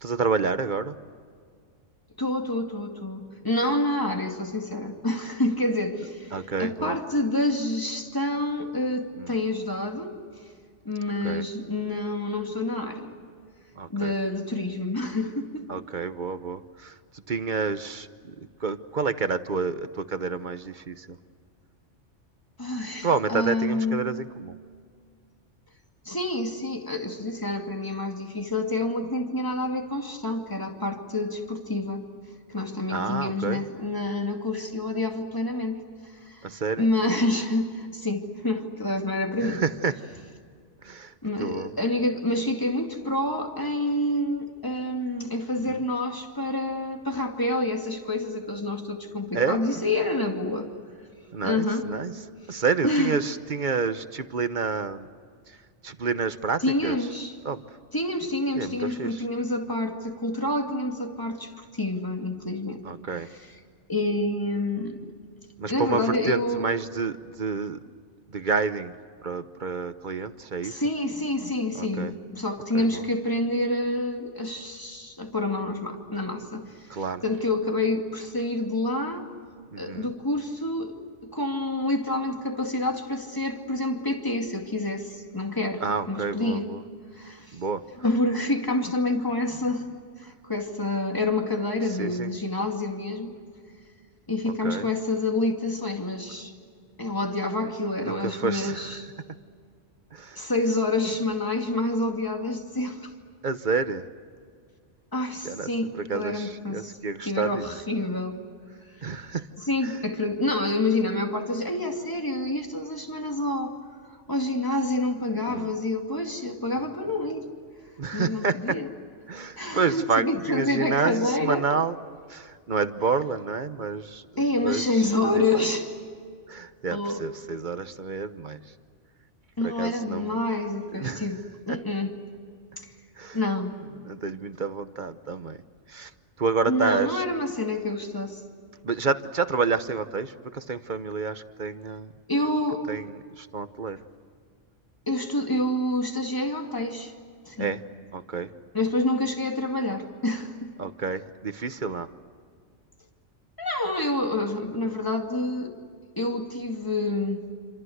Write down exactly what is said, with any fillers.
Estás a trabalhar agora? Estou, estou, estou, estou. Não na área, sou sincera. Quer dizer, Ok, a boa. parte da gestão eh, Hum, tem ajudado, ok, mas não, não estou na área ok, de, de turismo. ok, boa, boa. Tu tinhas. Qual qual é que era a tua, a tua cadeira mais difícil? Provavelmente até tínhamos cadeiras em comum. Sim, sim, eu sou sincera, para mim é mais difícil até uma que nem tinha nada a ver com gestão, que era a parte desportiva, que nós também Ah, ok. tínhamos na, na, na curso e eu odiava plenamente. A sério? Mas, sim, aquilo não era para mim. Que bom. A única- mas fiquei muito pró em, hum, em fazer nós para, para rapel e essas coisas, aqueles nós todos complicados, É? isso aí era na boa. Nice, Aham. nice. A sério? Tinhas, tinhas disciplina, disciplinas práticas? Tínhamos, Top. tínhamos, É tínhamos, muito tínhamos, porque fixe. tínhamos a parte cultural e tínhamos a parte esportiva, infelizmente. Ok. E, Mas na para uma verdade, vertente mais eu. de, de, de guiding para, para clientes, é isso? Sim, sim, sim, Ok, sim. Só que ok, tínhamos que boa. aprender a, a, a pôr a mão nas ma- na massa. Claro. Tanto que eu acabei por sair de lá, eh, do Uhum. curso, com literalmente capacidades para ser, por exemplo, P T, se eu quisesse. Não quero, Ah, ok, mas boa, podia. boa. Boa. Porque ficámos também com essa, com essa. Era uma cadeira Sim, de, de sim. ginásio mesmo, e Ok. ficámos com essas habilitações, mas eu odiava aquilo, eram Nunca as foste. minhas seis horas semanais mais odiadas de sempre. A sério? Ai, Caraca, sim, por aquilo acaso era muito acho, acho que ia cansativo, gostar era disso. horrível. Sim, acredito. Não, imagina, a maior parte das vezes, ai, é sério, ias todas as semanas ao, ao ginásio e não Hum. pagavas? E eu, pois, eu pagava para não ir, mas não podia. Pois, de facto, Tinha que tinha fazer a ginásio cadeira. semanal, não é de borla, não é? Mas, Ai, umas seis mas, horas. já Oh, percebo, seis horas também é demais. Por não era acaso não, demais, e depois tive. "Uh-uh, não, não tenho muita vontade também. Tu agora não, não estás. era uma cena que eu gostasse. Já, já trabalhaste em hotéis? Por acaso tenho familiares que têm, eh, que Eu, têm gestão hoteleira. eu, estu, eu estagiei em hotéis, sim, É? Ok. mas depois nunca cheguei a trabalhar. Ok. Difícil, não? Não, eu, na verdade, eu tive.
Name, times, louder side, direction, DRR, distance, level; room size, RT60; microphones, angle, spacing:
voice 1, 0.0-1.0 6.3-7.0 9.2-9.4 11.2-11.5 13.7-14.1 15.7-17.0 17.3-21.2 23.0-24.6 32.9-33.6 36.4-36.9 39.4-39.9 40.8-41.1 41.4-41.7 45.6-45.8 49.3-49.6 51.3-52.1 52.5-55.1 55.5-55.6 55.8-57.0 57.4-57.6 58.5-59.2 62.8-63.3 65.6-67.8 68.3-68.9 69.2-70.8 71.7-72.1 72.7-73.0 76.9-77.2 79.7-80.1 85.8-86.8 87.5-87.8 92.0-92.3 94.6-94.9 97.6-97.7 98.0-99.0 100.1-100.4 103.4-104.1 105.4-107.7 109.0-109.5 109.8-110.0 115.5-115.7 118.0-118.8 119.3-122.0 122.3-124.2 124.6-124.8 125.2-125.4 126.5-128.6 129.6-130.4 130.9-131.3 131.7-131.8 133.2-133.4 134.0-135.6 135.9-136.1 136.4-137.2 138.8-142.1 142.9-144.0 147.6-147.8 148.1-148.5 150.8-152.1, right 5 dB, 45° right, 11 dB, 1.0 m, -29 dB
voice 2, 2.2-10.2 10.8-13.1 13.9-15.7 22.6-24.1 26.1-32.1 32.5-35.8 36.3-36.5 36.8-39.6 41.2-50.7 51.4-51.9 52.8-53.2 56.6-57.3 57.9-62.8 63.9-65.0 65.7-66.7 70.6-76.7 77.2-79.3 79.8-86.7 87.1-87.6 88.0-89.9 90.2-93.4 94.3-96.5 97.0-99.1 100.4-103.1 105.1-106.9 107.2-108.4 109.6-113.7 114.1-117.5 118.1-118.9 119.6-121.6 124.4-125.9 126.9-127.3 129.6-132.1 132.8-132.9 133.3-133.8 136.7-138.4 142.3-142.9 145.1-147.1 147.5-147.8 148.7-150.7 153.6-155.7 156.2-157.4, left 2 dB, 15° left, 3 dB, 2.5 m, -28 dB
28.0 x 26.0 x 8.1 m, 2.1 s
omnidirectional pair, 1.2 m